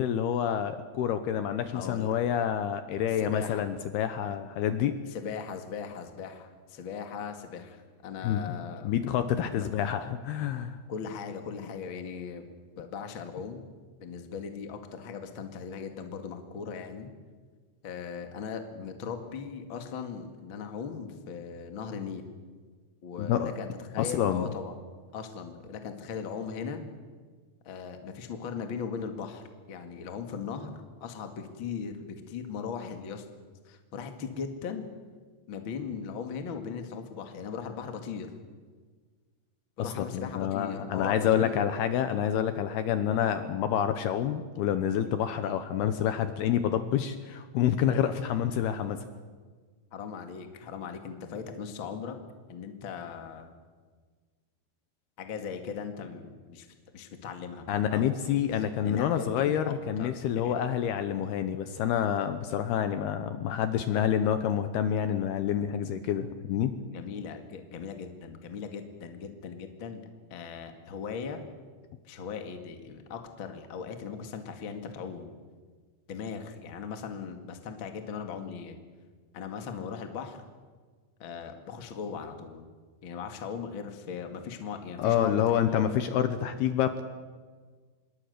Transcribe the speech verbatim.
اللي هو كوره وكده، ما عندكش مثلا اه هوايه قرايه مثلا، السباحة. سباحه، الحاجات دي؟ سباحة سباحة سباحة سباحة سباحة مم. أنا. مية خط تحت سباحه. كل حاجة كل حاجة يعني. ب- بعشق العوم. بالنسبة لي دي أكتر حاجة بستمتع بيها جدا برضو مع الكورة يعني. آه، أنا متربي أصلا إن أنا أعوم في نهر النيل. ولك لا، أن تتخيل أه اصلا. طبعا. أصلا لك أن تتخيل العوم هنا. آه، مفيش مقارنة بينه وبين البحر يعني. العوم في النهر أصعب بكتير بكتير مراحل يص مراحل كتير جدا. ما بين العوم هنا وبين إن أنت تعوم في بحر يعني. أنا بروح البحر بطير. بروح اصلا أعمل سباحة بطير، انا أنا أه عايز اقول لك على بطير. حاجه انا عايز اقول لك على حاجه ان انا ما بعرفش اعوم، ولو نزلت بحر او حمام سباحه بتلاقيني بضبش، وممكن اغرق في حمام سباحه مثلا. حرام عليك حرام عليك، أنت فايتك نص عمرك. إن أنت حاجة زي كده أنت م- مش بت- مش متعلمها انا أو نفسي انا كان من لأنها وانا بجد من صغير كان أكتر نفسي اللي هو اهلي الحاجات. يعلموهاني، بس انا بصراحه يعني ما ما حدش من اهلي ان هو كان مهتم يعني انه يعلمني حاجه زي كده، فاهمني؟ جميلة ج- جميلة جدا جميلة جدا جدا جدا. آه هواية. مش هواية، دي من أكتر الأوقات اللي ممكن تستمتع فيها إن أنت بتعوم. دماغ يعني. أنا مثلا بستمتع جدا وأنا بعوم ليه. أنا مثلا لما بروح البحر آه بخش جوه على طول. يعني ما بعرفش أعوم غير في ما فيش ماء يعني، ما فيش اه، اللي هو مية انت ما فيش حواليا. ارض تحتيك بقى.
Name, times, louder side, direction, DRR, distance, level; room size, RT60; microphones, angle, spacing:
voice 1, 0.0-4.9 8.2-8.4 8.8-10.8 23.2-23.5 24.0-24.5 40.0-49.0 57.7-66.7 85.0-87.0, left 9 dB, 75° left, 9 dB, 2.6 m, -28 dB
voice 2, 1.7-2.1 3.1-3.7 5.1-8.9 9.5-9.7 10.9-12.5 12.8-13.6 14.0-17.1 17.8-22.3 23.0-24.8 25.1-26.8 27.6-33.3 33.6-34.9 35.5-38.3 39.8-41.6 49.9-52.2 52.5-53.5 55.2-56.7 56.9-58.4 58.8-60.1 60.4-60.6 66.9-70.0 70.3-71.4 72.0-75.3 76.1-78.8 79.3-80.4 81.2-82.7 83.0-85.8, left 6 dB, 45° left, 6 dB, 1.7 m, -39 dB
26.5 x 22.0 x 6.7 m, 1.5 s
omnidirectional pair, 5.2 m